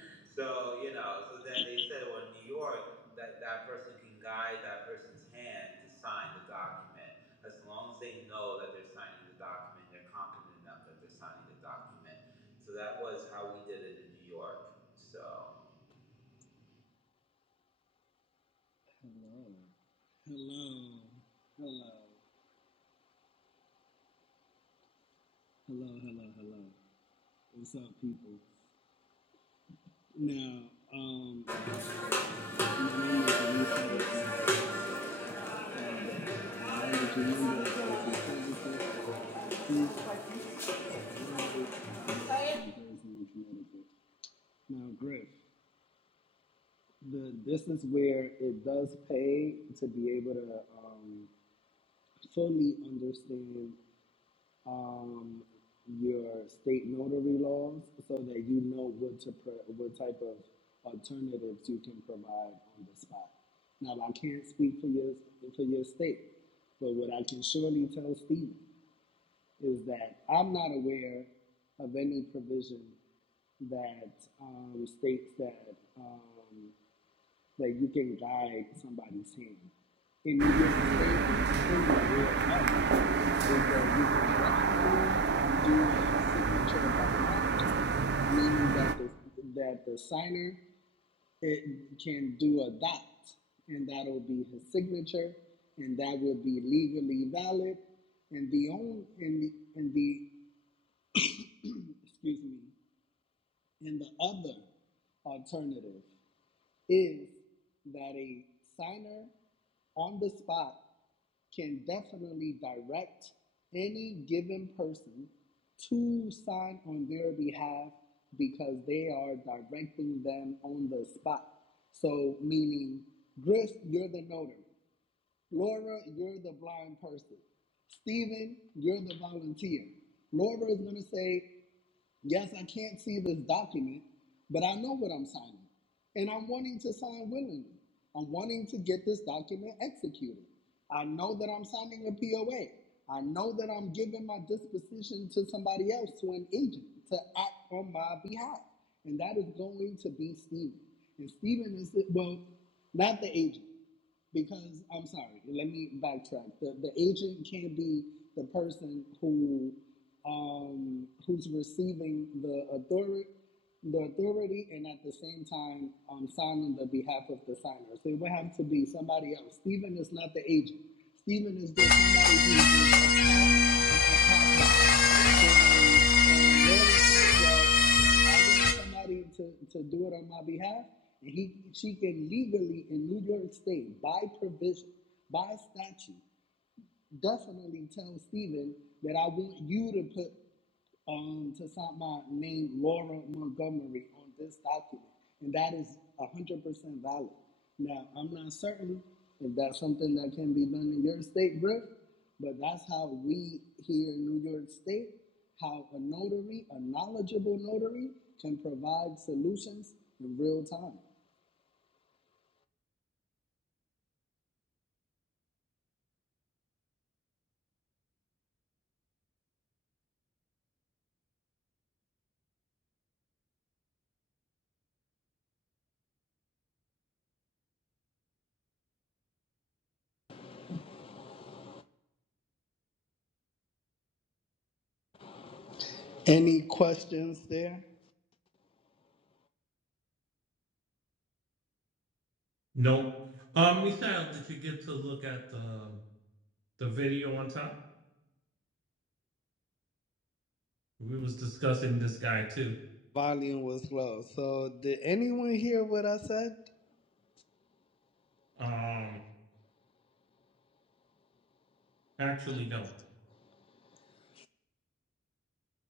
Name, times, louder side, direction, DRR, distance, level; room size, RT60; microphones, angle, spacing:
voice 1, 0.0-7.1 7.4-14.6 14.9-15.5, right 1 dB, 5° right, -9 dB, 4.8 m, -44 dB
voice 2, 1.5-1.9 20.3-21.1 21.6-21.9 25.7-26.7 27.5-28.4 30.1-31.5 32.8-34.7 35.7-39.9 40.5-43.8 44.7-45.3 47.0-51.3 52.4-53.7 54.7-55.4 55.9-57.8 58.1-60.4 60.8-63.3 63.8-65.1 65.4-66.2 66.8-68.5 69.6-71.2 71.8-72.9 73.6-74.1 74.4-76.3 76.5-76.7 77.6-79.6 80.2-82.7 83.5-85.2 85.6-87.4 88.3-89.1 89.4-90.6 91.4-93.0 93.7-95.3 95.8-97.8 98.3-99.5 99.8-100.2 101.1-101.9 102.2-102.7 103.8-104.6 105.3-106.0 106.9-107.3 107.9-108.4 108.8-109.3 110.0-110.7 111.5-113.3 113.7-115.3 115.8-117.9 118.4-121.4 122.0-123.0 123.4-124.5 125.5-127.2 128.1-129.8 130.3-131.4 132.2-134.0 134.5-135.6 136.2-137.7 138.1-140.4 140.9-142.7 143.1-148.6 149.0-150.8 151.2-152.4 152.9-153.6 154.3-158.0 158.4-159.7 160.2-163.2 163.8-170.7 171.3-173.5 173.9-174.8 175.4-177.7 178.3-180.8 181.2-184.8 185.3-186.2 187.1-188.7 189.0-190.3 191.1-194.8 195.4-195.9 196.2-197.3 197.8-199.0 199.4-201.8 202.4-203.6 203.9-205.1 205.6-208.1 208.4-209.8 210.2-211.0 230.3-231.8 235.2-237.8 253.1-256.5 262.5-262.6, left 3 dB, 30° left, 15 dB, 0.4 m, -35 dB
sound 1, 31.5-42.6, left 1 dB, 10° left, 1.5 m, -36 dB
sound 2, 80.4-89.0, right 4 dB, 60° right, 0.6 m, -28 dB
sound 3, 171.8-178.7, left 6 dB, 50° left, 0.9 m, -22 dB
voice 3, 243.5-246.0 246.8-247.7 251.0-252.7 258.6-259.2 262.2-262.9, right 2 dB, 75° right, -1 dB, 1.7 m, -32 dB
24.0 x 8.7 x 3.5 m, 0.93 s
head